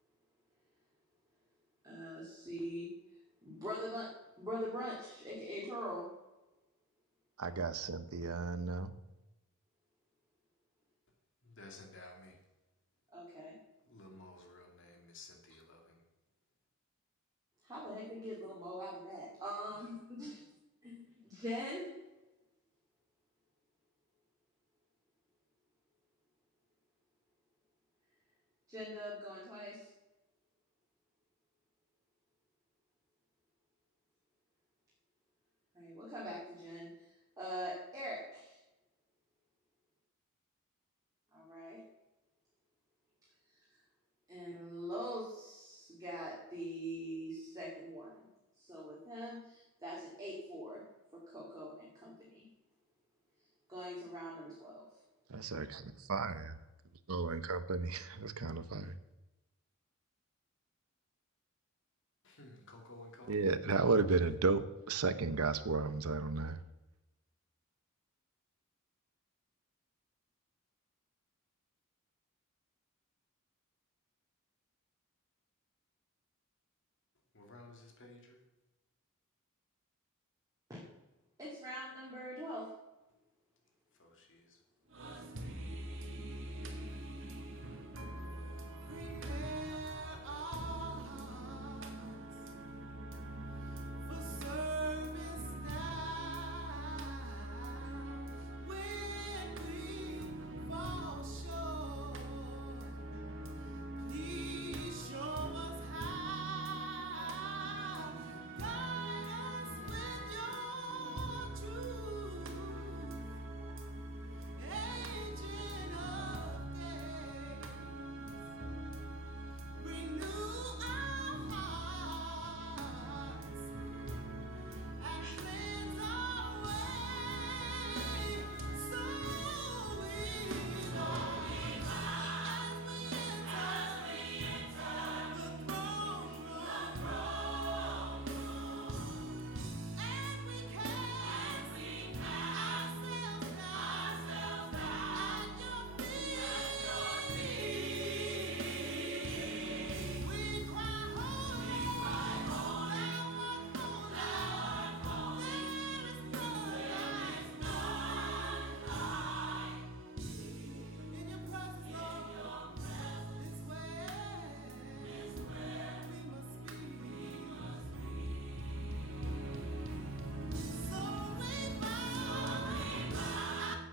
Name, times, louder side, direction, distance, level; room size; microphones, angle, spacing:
voice 1, 1.8-2.9 3.4-4.1 4.4-6.1 13.1-13.5 17.6-20.4 20.8-21.9 28.7-29.9 35.7-36.9 37.4-38.6 41.3-41.8 43.5-43.6 44.3-48.3 48.6-50.8 51.1-52.5 53.7-54.8 80.7-80.8 81.4-82.7 125.2-125.4 125.7-126.0 128.1-128.5 132.1-132.5 135.3-135.4 136.6-136.7, equal, 15° right, 2.8 m, -43 dB
voice 2, 7.4-8.9 55.3-56.5 57.1-58.9 63.3-66.6, right 4 dB, 85° right, 0.8 m, -33 dB
voice 3, 11.6-12.4 13.9-16.0 62.2-63.4 77.3-78.4 84.0-84.6, left 2 dB, 60° left, 2.6 m, -54 dB
voice 4, 84.9-173.7, right 2 dB, 65° right, 1.7 m, -40 dB
8.5 x 8.2 x 6.9 m
head